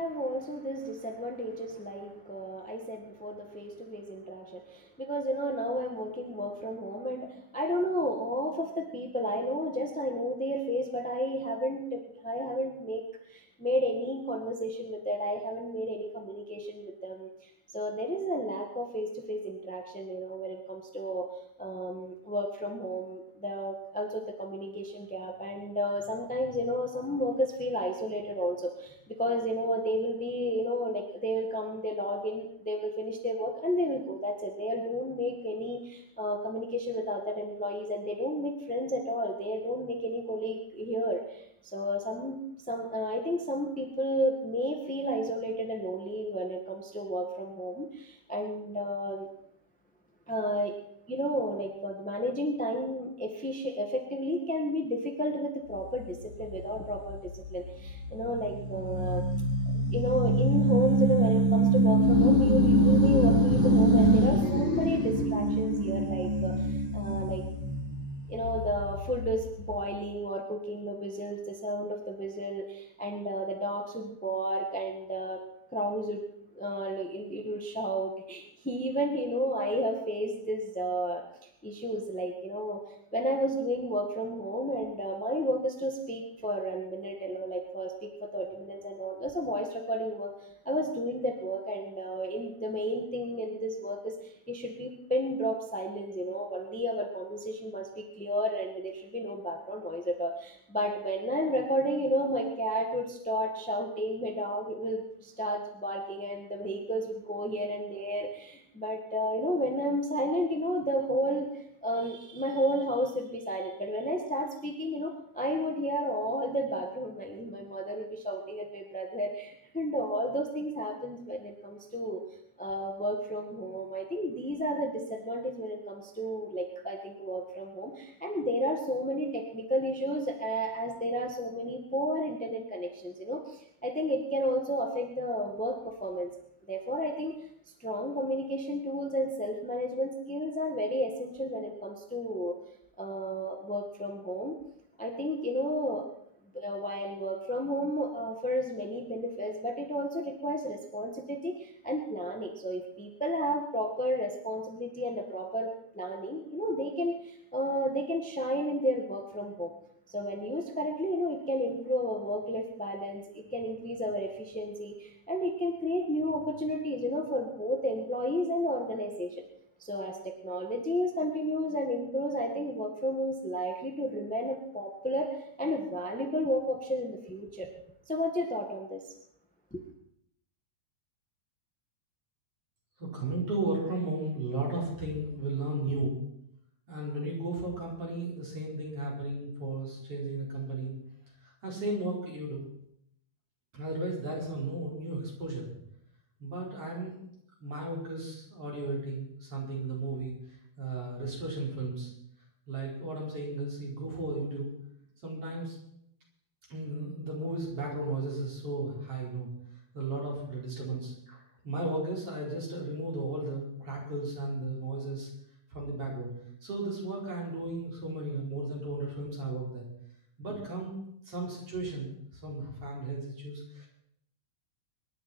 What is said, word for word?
have also this disadvantages like uh, I said before, the face to face interaction, because you know now I'm working work from home, and I don't know half of the people I know, just I know their face, but i haven't i haven't make made any conversation with that, I haven't made any communication with them. So there is a lack of face to face interaction, you know, when it comes to um, work from home, the also the communication gap, and uh, sometimes you know some workers feel isolated also, because you know they will be, you know, like they will come, they log in, they will finish their work and they will go, that's it, they don't make any uh, communication with other employees, and they don't make friends at all, they don't make any colleague here. So some some uh, I think some people may feel isolated and lonely when it comes to work from home. And um uh, you know, like uh, managing time efficient effectively can be difficult with proper discipline, without proper discipline, you know, like uh, you know, in homes, you know, when it comes to work from home, you you will be working in the home, and there are so many distractions here, like uh, uh, like you know, the food is boiling or cooking, the whistles, the sound of the whistle, and uh, the dogs would bark, and uh, crows would uh, like, it, it will shout. Even you know, I have faced this uh, issues, like you know, when I was doing work from home, and uh, my work is to speak for a minute, you know, like for speak for thirty minutes and all, there's a voice recording work, I was doing that work, and uh, in the main thing in this work is it should be pin drop silence, you know, only our conversation must be clear and there should be no background noise at all. But when I'm recording, you know, my cat would start shouting, my dog will start barking, and the vehicles would go here and there. But uh, you know, when I'm silent, you know, the whole um, my whole house would be silent. But when I start speaking, you know, I would hear all the background noise, my mother would be shouting at my brother and all those things happens when it comes to uh, work from home. I think these are the disadvantages when it comes to, like, I think work from home. And there are so many technical issues, uh, as there are so many poor internet connections, you know, I think it can also affect the work performance. Therefore I think strong communication tools and self management skills are very essential when it comes to uh, work from home. I think, you know, uh, while work from home offers many benefits, but it also requires responsibility and planning. So if people have proper responsibility and a proper planning, you know, they can uh, they can shine in their work from home. So when used correctly, you know, it can improve our work life balance, it can increase our efficiency, and it can create new opportunities, you know, for both employees and organization. So as technology is continues and improves, I think work from home is likely to remain a popular and a valuable work option in the future. So what's your thought on this? So coming to work from home, lot of thing will now new. And when you go for company, the same thing happening for s- changing the company and same work you do. Otherwise, there is a no new exposure. But I'm my work is audio editing, something the movie, uh, restoration films. Like what I'm saying is, you go for YouTube. Sometimes mm, the movie's background noises is so high, you know, a lot of the disturbance. My work is I just remove the, all the crackles and the noises from the background. So this work I'm doing so many, uh, more than two hundred films I work there. But come some situation, some family health issues,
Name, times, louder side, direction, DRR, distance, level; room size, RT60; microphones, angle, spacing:
voice 1, 0.0-21.3 21.6-42.4 42.7-49.3 50.3-50.8 51.1-59.2 59.9-67.4 68.3-75.4 75.7-76.2 76.5-81.2 81.6-82.8 83.1-90.4 90.6-111.5 111.8-122.2 122.6-136.3 136.7-137.3 137.8-142.6 143.0-144.6 145.0-146.0 146.5-159.7 160.1-169.4 169.8-177.7 178.1-179.0 179.7-179.8, equal, 10° left, 3 dB, 0.5 m, -32 dB
sound 1, 55.7-69.9, right 1 dB, 15° right, 2.5 m, -25 dB
voice 2, 183.0-186.1 186.9-190.9 191.4-192.7 193.7-195.7 196.4-197.2 197.6-200.3 200.8-202.1 202.7-204.7 205.2-205.8 206.7-209.5 209.9-211.4 211.6-215.3 215.7-216.3 216.6-219.8 220.4-223.9, right 2 dB, 50° right, -3 dB, 5.5 m, -35 dB
26.0 x 11.0 x 4.4 m, 0.72 s
omnidirectional pair, 3.5 m